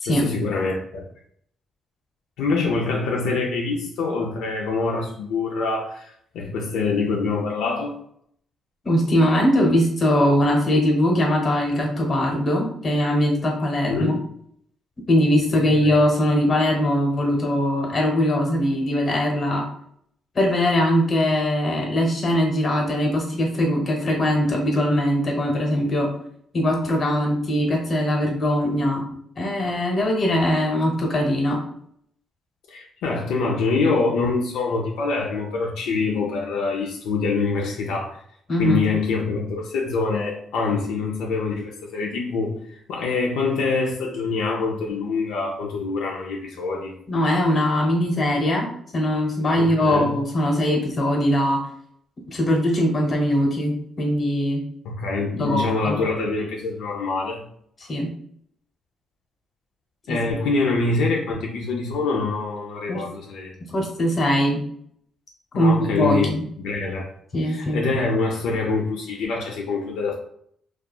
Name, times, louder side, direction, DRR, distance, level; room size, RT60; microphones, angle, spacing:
voice 1, 0.1-1.0 2.4-7.9 13.8-14.2 15.5-16.0 32.7-38.2 38.6-42.5 42.9-46.9 49.6-50.1 54.8-57.4 60.1-63.8 65.5-66.4 66.6-67.1 67.5-70.1, left 4 dB, 90° left, -1 dB, 0.4 m, -25 dB
voice 2, 8.8-14.2 15.1-19.6 20.3-26.1 26.5-29.0 29.4-31.6 38.5-38.9 47.1-51.6 52.3-54.6 55.4-56.0 57.9-58.1 60.1-60.4 62.9-63.0 63.7-64.6 65.5-66.4 67.3-67.9, equal, 40° left, 1 dB, 0.9 m, -21 dB
2.7 x 2.3 x 2.2 m, 0.68 s
cardioid pair, 90°, 0 cm